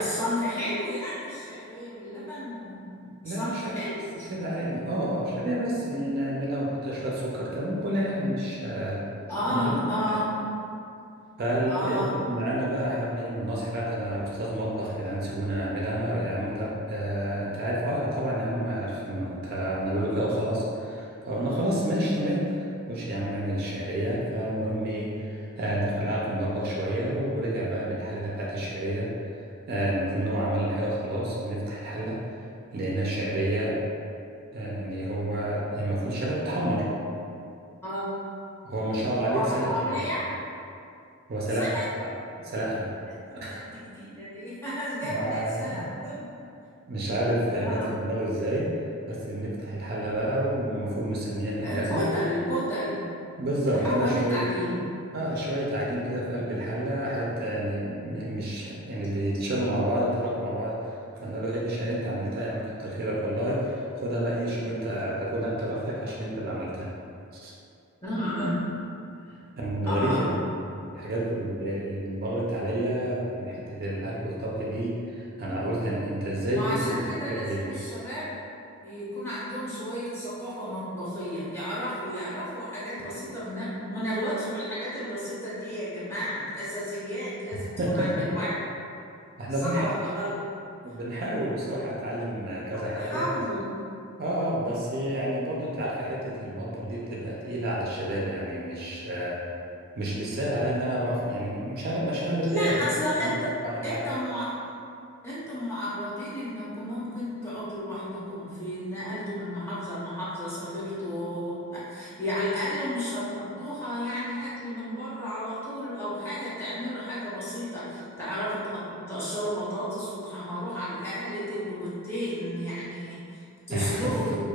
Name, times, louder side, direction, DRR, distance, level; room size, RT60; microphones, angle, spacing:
voice 1, 0.0-4.3 9.3-10.3 11.7-12.1 37.8-38.2 39.3-40.2 41.6-41.8 43.4-46.3 47.5-47.9 51.6-53.0 53.7-54.8 68.0-68.6 69.2-69.4 69.9-70.3 76.5-78.4 78.8-88.5 89.6-90.3 93.0-93.6 102.5-103.6 103.8-104.5 105.2-124.4, equal, 10° left, -10 dB, 0.7 m, -32 dB
voice 2, 3.2-3.6 4.3-9.0 9.5-9.7 11.4-29.1 29.7-32.2 32.7-33.8 34.5-36.9 38.6-40.0 41.3-41.8 42.0-42.1 42.4-42.9 43.3-43.7 45.1-45.8 46.9-48.8 49.1-52.0 53.4-54.4 55.1-66.9 67.3-67.5 69.6-70.5 70.9-77.0 77.3-77.8 87.5-88.3 89.4-89.8 90.8-93.3 94.2-99.4 100.0-102.9 103.2-103.3 103.6-104.0 123.7-124.3, right 1 dB, 45° right, -4 dB, 0.4 m, -29 dB
4.5 x 2.3 x 2.3 m, 2.5 s
head